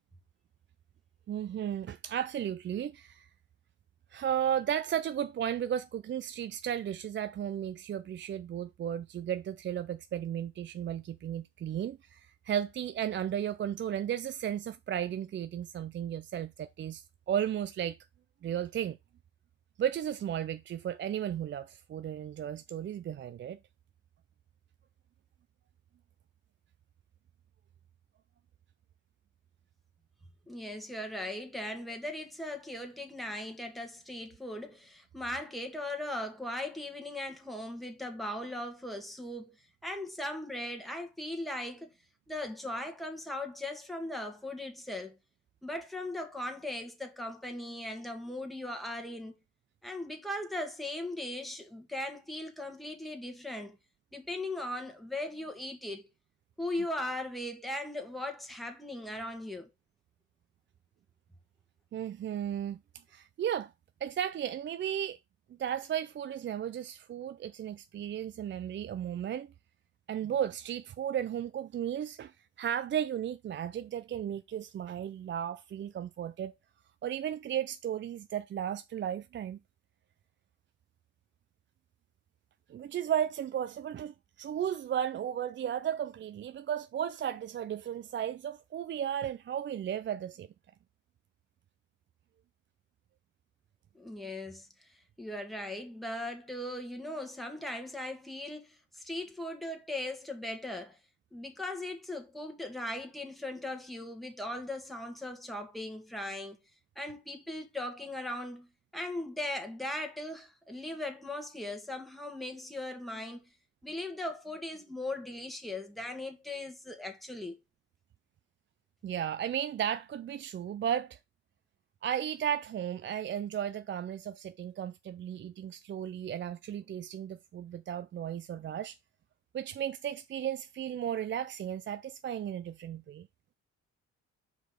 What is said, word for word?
Mm-hmm. Absolutely. Uh, that's such a good point because cooking street style dishes at home makes you appreciate both worlds. You get the thrill of experimentation while keeping it clean, healthy, and under your control. And there's a sense of pride in creating something yourself that tastes almost like real thing, which is a small victory for anyone who loves food and enjoys stories behind it. Yes, you are right. And whether it's a chaotic night at a street food market or a quiet evening at home with a bowl of uh, soup and some bread, I feel like the joy comes out just from the food itself, but from the context, the company, and the mood you are in. And because the same dish can feel completely different depending on where you eat it, who you are with, and what's happening around you. Mm-hmm. Yeah, exactly. And maybe that's why food is never just food, it's an experience, a memory, a moment. And both street food and home cooked meals have their unique magic that can make you smile, laugh, feel comforted, or even create stories that last a lifetime. Which is why it's impossible to choose one over the other completely because both satisfy different sides of who we are and how we live at the same time. Yes, you are right. But uh, you know, sometimes I feel street food uh, tastes better because it's uh, cooked right in front of you with all the sounds of chopping, frying, and people talking around. And that, that uh, live atmosphere somehow makes your mind believe the food is more delicious than it is actually. Yeah, I mean, that could be true, but I eat at home. I enjoy the calmness of sitting comfortably, eating slowly, and actually tasting the food without noise or rush, which makes the experience feel more relaxing and satisfying in a different way.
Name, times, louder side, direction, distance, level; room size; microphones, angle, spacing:
voice 1, 1.3-3.3 4.1-18.0 18.4-19.0 19.8-23.6 61.9-62.8 63.1-63.7 64.0-65.2 65.6-69.5 70.1-76.5 77.0-79.6 82.7-90.5 119.0-121.2 122.0-129.0 129.5-133.3, right 10 dB, 40° right, 0.4 m, -34 dB
voice 2, 30.5-39.6 39.8-41.9 42.3-45.2 45.6-49.3 49.8-53.8 54.1-56.1 56.6-59.7 93.9-101.0 101.3-106.6 106.9-113.5 113.8-117.6, left 1 dB, ahead, 1.6 m, -38 dB
5.2 x 4.1 x 6.0 m
cardioid pair, 90°, 30 cm